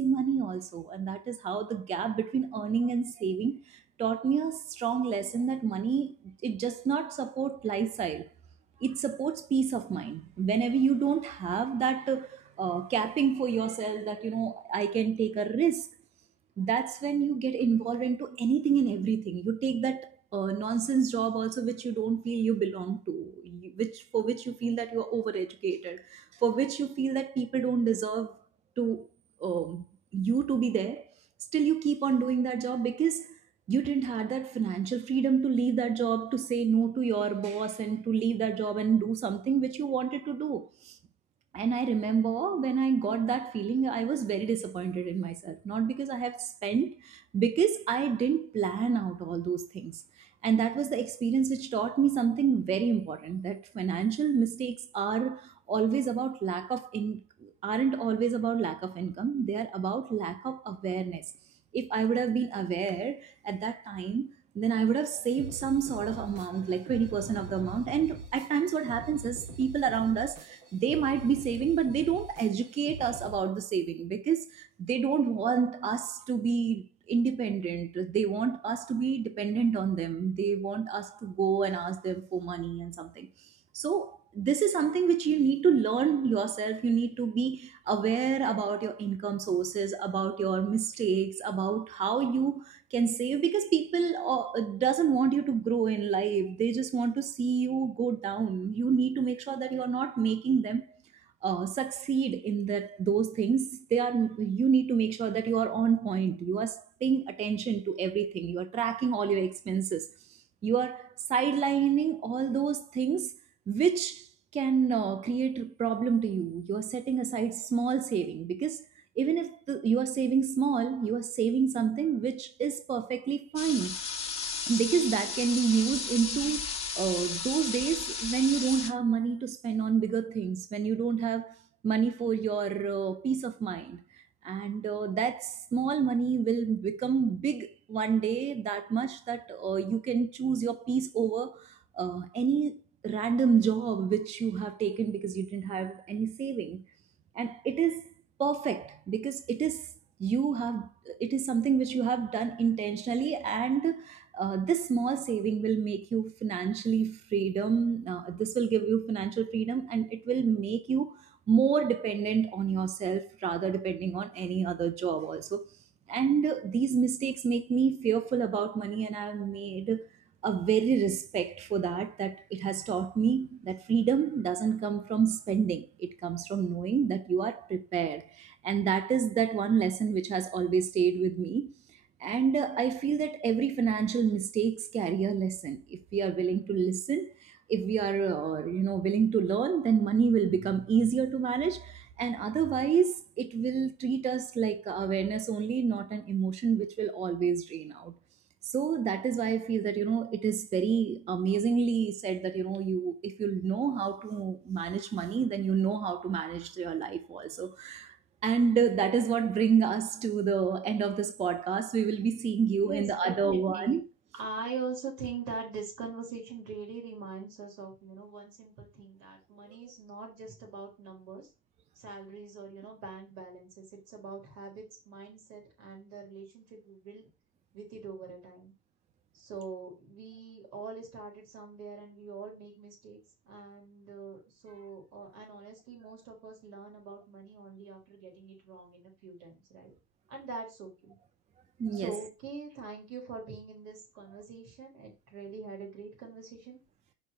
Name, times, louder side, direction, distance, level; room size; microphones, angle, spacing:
voice 1, 0.0-6.1 6.4-8.3 8.8-15.9 16.6-28.4 28.8-29.1 29.4-29.8 30.1-31.1 31.5-33.4 33.7-41.0 41.5-61.2 61.7-83.3 83.7-101.0 101.4-110.1 110.6-113.3 113.7-118.8 119.2-124.0 124.7-126.7 127.0-131.6 131.8-134.0 134.4-142.8 143.0-146.8 147.3-148.0 148.4-149.9 150.2-165.6 166.1-170.1 170.4-181.7 182.2-198.2 198.6-208.2 208.4-214.0 241.8-242.1, right 7 dB, 15° right, 0.4 m, -29 dB
sound 1, 65.4-73.4, right 3 dB, 40° right, 2.6 m, -43 dB
sound 2, 123.6-128.9, left 5 dB, 15° left, 1.5 m, -34 dB
voice 2, 212.8-214.0 214.3-221.5 222.0-227.3 227.7-228.7 229.3-233.2 233.4-239.9 240.3-241.2 241.9-246.8, right 5 dB, 60° right, 4.4 m, -43 dB
5.4 x 5.0 x 6.5 m
hypercardioid pair, 105°, 47 cm